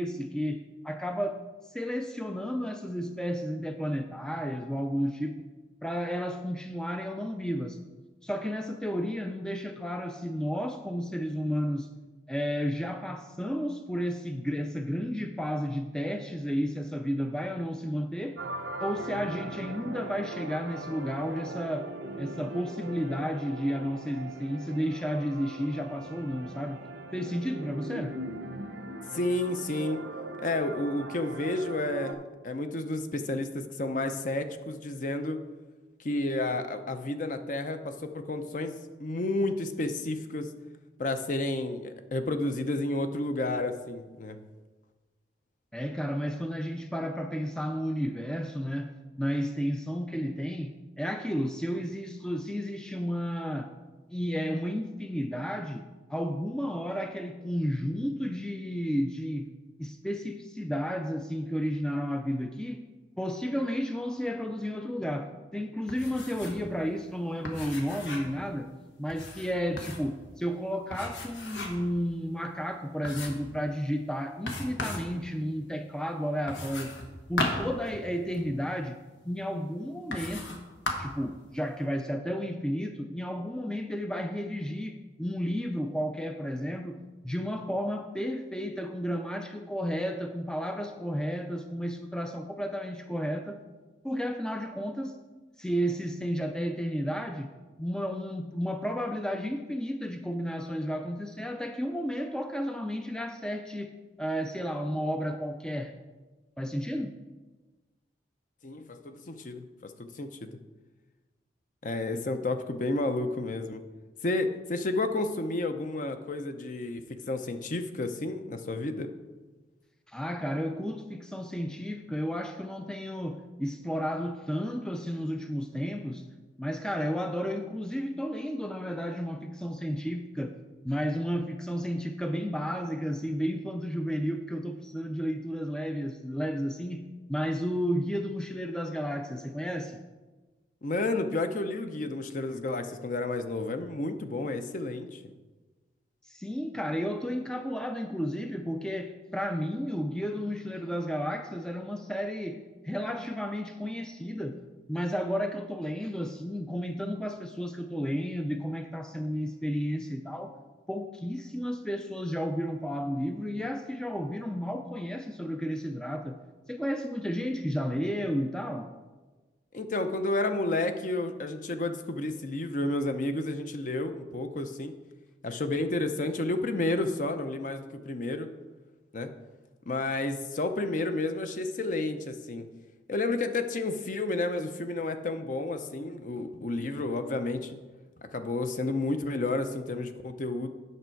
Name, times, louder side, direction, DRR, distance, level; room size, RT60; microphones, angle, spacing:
voice 1, 0.0-5.5 5.8-7.8 8.2-11.9 12.3-18.4 18.8-21.9 22.2-26.8 27.1-28.2 45.7-53.7 54.1-59.5 59.8-62.9 63.2-68.7 69.0-76.9 77.3-79.0 79.3-80.6 81.0-87.0 87.2-93.6 94.0-95.2 95.6-97.5 97.8-103.9 104.2-105.9 106.6-107.1 120.1-126.3 126.6-130.5 130.8-137.0 137.3-140.0 146.2-154.6 154.9-160.5 160.9-166.4 166.7-168.9, equal, 5° left, 6 dB, 0.3 m, -32 dB
sound 1, 18.4-32.1, right 2 dB, 85° right, 0.9 m, -40 dB
voice 2, 29.1-30.1 30.4-32.2 32.4-35.4 36.0-40.5 41.0-44.4 108.6-110.5 111.8-113.8 114.2-119.1 140.8-145.2 169.7-175.0 175.4-178.5 179.1-179.3 179.9-182.7 183.1-187.7 188.2-190.7, left 2 dB, 45° left, 8 dB, 0.6 m, -31 dB
sound 2, 65.9-66.7 66.9-67.0 67.4-68.4 69.1-70.1 70.9-71.9 72.4-72.5 73.0-73.5 74.5-75.1 76.5-78.5 79.3-79.4 80.1-80.6 80.9-81.2, left 2 dB, 90° left, 1.3 m, -36 dB
9.3 x 6.3 x 4.5 m, 1.2 s
head